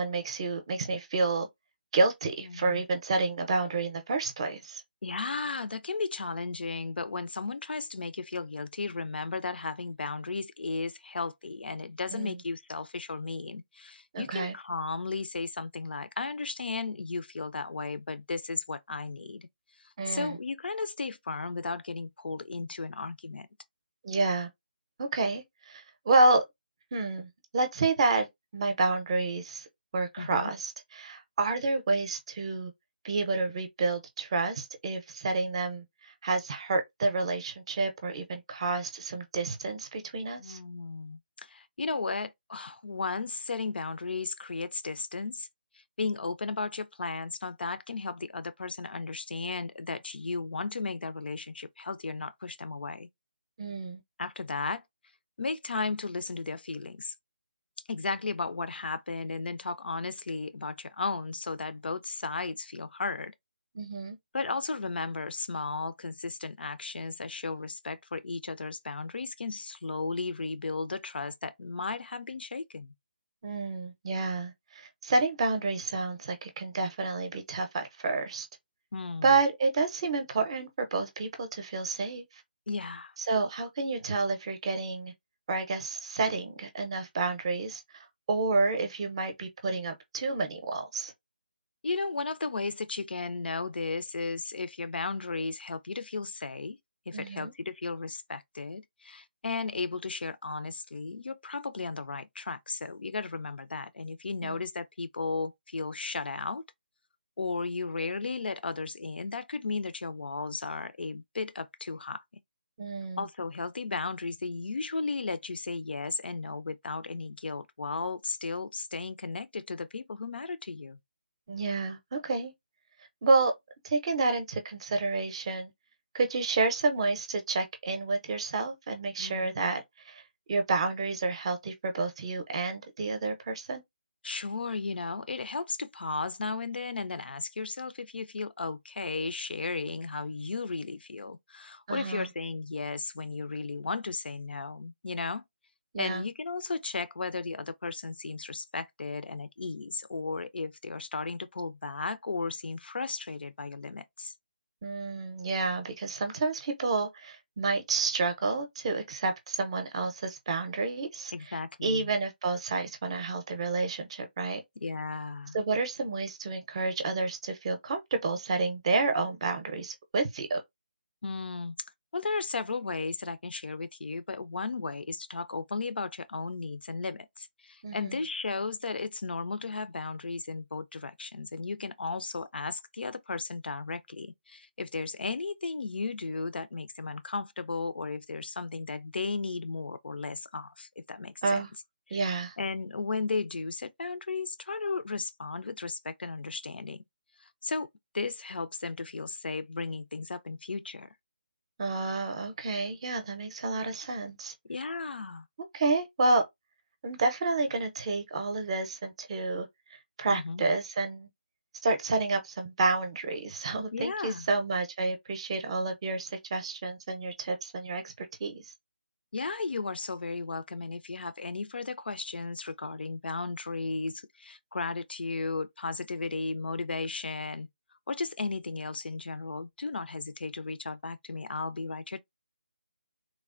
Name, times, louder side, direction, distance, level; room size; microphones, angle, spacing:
voice 1, 0.0-1.5 1.9-4.8 12.1-12.4 14.1-14.5 20.0-20.4 24.0-24.5 25.0-26.4 26.9-28.3 28.5-29.7 29.9-32.7 33.0-35.8 36.2-40.6 53.6-54.0 63.7-64.2 73.4-78.5 79.2-82.2 83.3-85.1 85.5-91.1 97.1-97.5 104.4-104.6 112.8-113.3 121.5-122.5 123.2-123.5 123.8-125.7 126.1-130.2 130.5-133.8 141.9-142.3 145.9-146.2 154.8-164.6 165.5-170.6 177.8-178.2 191.4-191.7 192.1-192.5 201.8-204.5 205.7-206.4 207.0-209.7 210.2-211.3 211.8-218.7, right 3 dB, 35° right, 0.6 m, -29 dB
voice 2, 2.4-2.8 5.0-19.5 19.8-23.5 30.2-30.5 40.4-45.5 46.0-53.1 54.2-54.8 55.4-57.1 57.9-63.3 64.3-72.9 78.9-79.3 82.7-83.1 91.8-96.8 97.1-106.6 107.4-112.2 113.2-121.0 129.2-129.5 134.2-145.4 146.0-154.3 161.3-162.1 164.8-165.6 171.2-171.8 172.1-191.6 192.1-192.3 192.6-197.0 197.4-197.9 198.1-201.1 204.7-205.5 210.3-210.6 213.9-214.5 219.3-227.7 228.1-232.2, left 4 dB, 75° left, 0.4 m, -35 dB
3.3 x 2.0 x 2.4 m
figure-of-eight pair, 160°, 5 cm